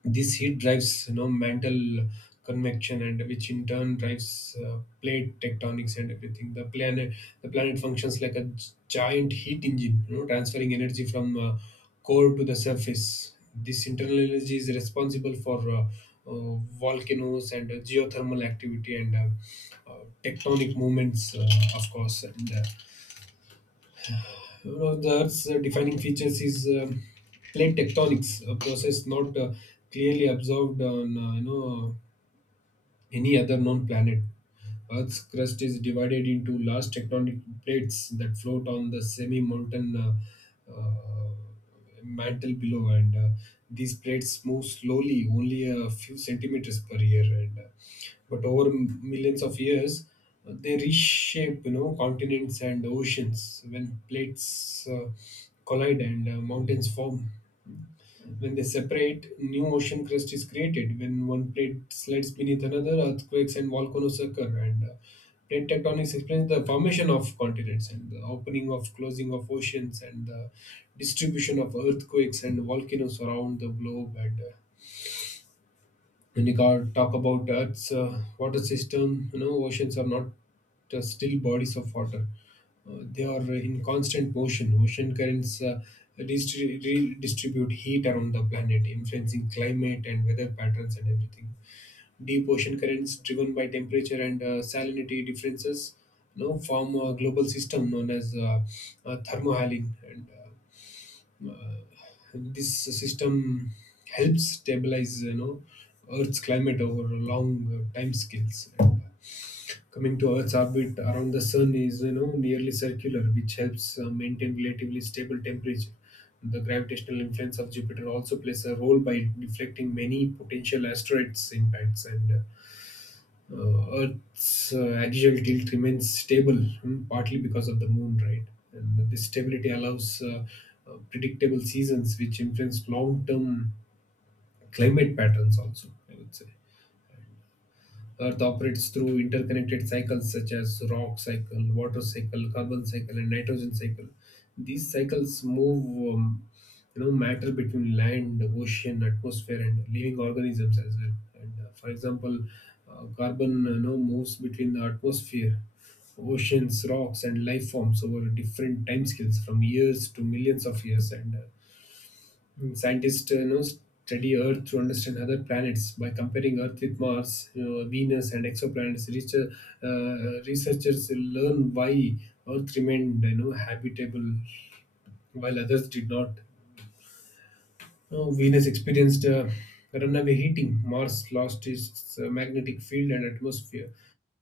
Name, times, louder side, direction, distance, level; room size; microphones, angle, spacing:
voice 1, 0.0-11.8 12.0-23.2 24.0-27.1 27.5-31.9 33.1-34.3 34.6-41.5 42.0-50.0 50.4-57.3 57.7-57.9 58.1-74.5 74.8-75.4 76.3-80.3 80.9-82.3 82.9-95.9 96.4-123.2 123.5-128.4 128.7-133.7 134.7-136.5 138.2-161.5 161.7-162.1 162.6-163.8 164.1-174.8 175.3-176.3 176.8-177.5 177.8-183.9, left 2 dB, 45° left, 0.6 m, -28 dB
sound 1, 20.4-20.8 21.2-23.3 23.8-24.1 25.3-26.1 26.5-29.3, left 5 dB, 80° left, 0.8 m, -39 dB
2.2 x 2.1 x 3.0 m
head